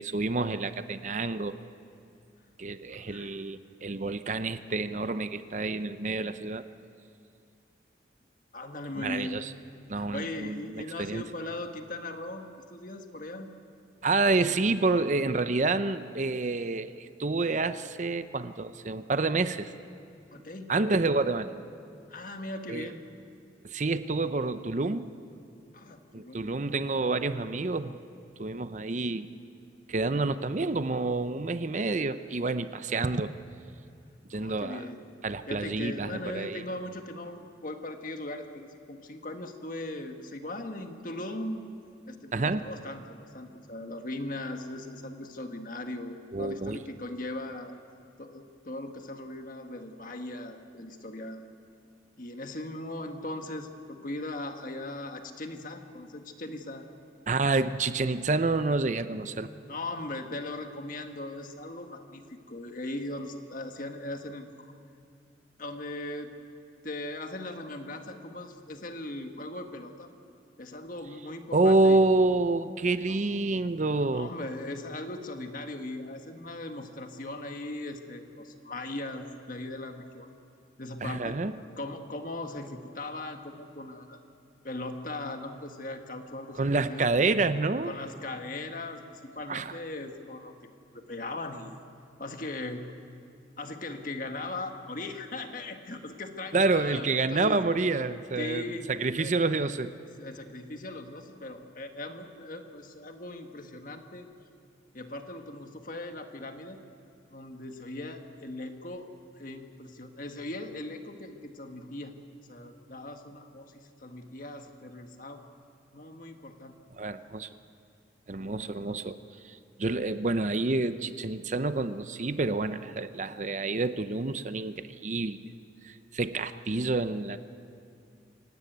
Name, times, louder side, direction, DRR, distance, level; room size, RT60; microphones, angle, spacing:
voice 1, 0.0-1.6 2.6-6.6 9.0-9.5 9.9-11.2 14.0-19.7 20.7-21.5 22.7-22.9 23.6-25.1 26.1-28.0 28.4-29.3 29.9-33.3 34.3-34.8 35.2-36.6 42.3-42.7 46.3-46.8 57.3-59.5 71.5-74.3 81.0-81.5 86.6-87.9 89.5-89.7 96.5-99.9 117.0-117.5 118.3-119.2 119.4-125.5 125.8-127.4, right 3 dB, 40° right, 11 dB, 0.6 m, -28 dB
voice 2, 2.9-3.4 8.5-9.4 9.9-13.5 20.3-20.8 22.1-23.1 25.7-26.6 34.3-35.0 35.5-41.7 42.1-47.7 48.2-51.4 52.2-56.9 59.7-64.7 65.6-66.3 66.8-70.1 70.6-72.1 73.1-73.2 74.0-80.4 80.8-81.4 81.8-84.2 84.6-87.1 87.9-91.8 92.2-92.8 93.6-97.6 98.4-98.9 99.2-99.4 100.2-104.3 104.9-106.8 107.3-112.2 112.5-115.4 115.9-116.7 118.6-119.0, left 2 dB, 45° left, 5 dB, 1.6 m, -39 dB
25.0 x 17.0 x 9.4 m, 2.5 s
head